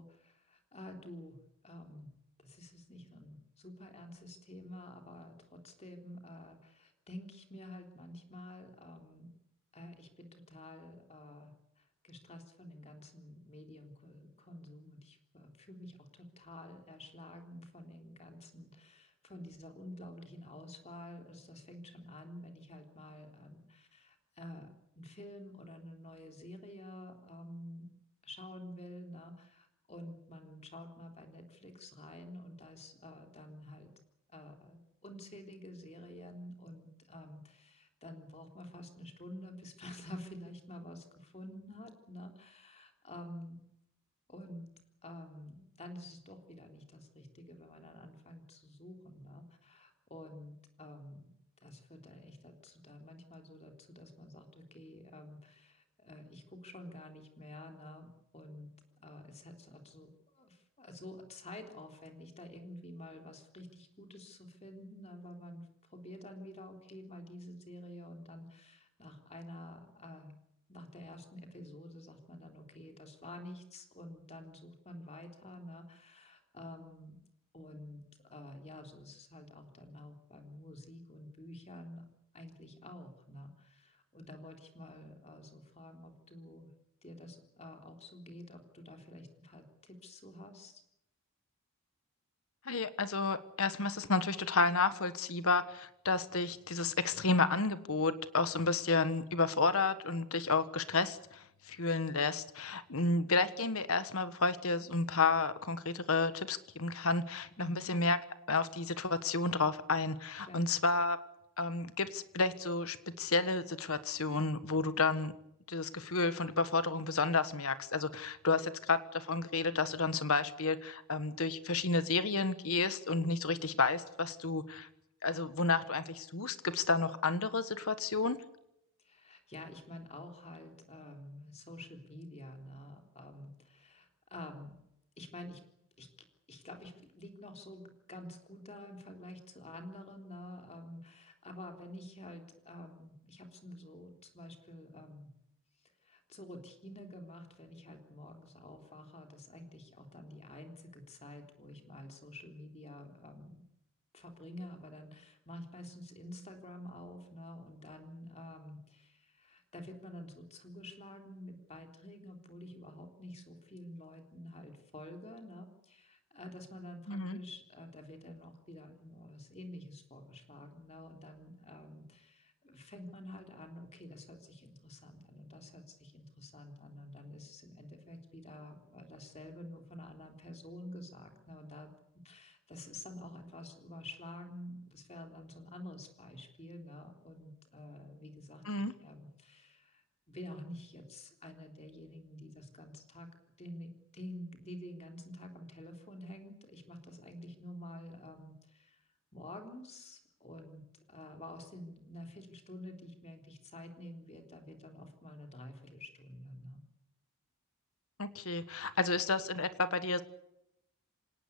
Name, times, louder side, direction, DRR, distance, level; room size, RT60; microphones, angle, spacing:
voice 1, 0.0-1.4 1.6-2.1 2.4-9.3 9.7-24.7 25.0-27.9 28.2-33.9 34.3-43.6 44.3-44.7 45.0-51.3 51.6-58.1 58.3-58.7 59.0-70.4 70.7-77.2 77.5-82.1 82.3-86.7 87.0-90.8 107.6-107.9 110.4-110.8 129.0-134.7 135.2-135.6 136.0-145.3 146.0-153.6 154.1-181.9 182.2-188.6 189.0-190.0 190.3-193.3 193.6-199.0 199.3-206.8, left 1 dB, 30° left, 5 dB, 3.7 m, -49 dB
voice 2, 92.6-108.2 108.5-111.2 111.6-115.3 115.7-124.9 125.2-128.4 167.1-167.4 188.6-188.9 208.2-210.2, left 3 dB, 75° left, 13 dB, 1.4 m, -31 dB
26.5 x 18.5 x 8.3 m, 0.82 s
head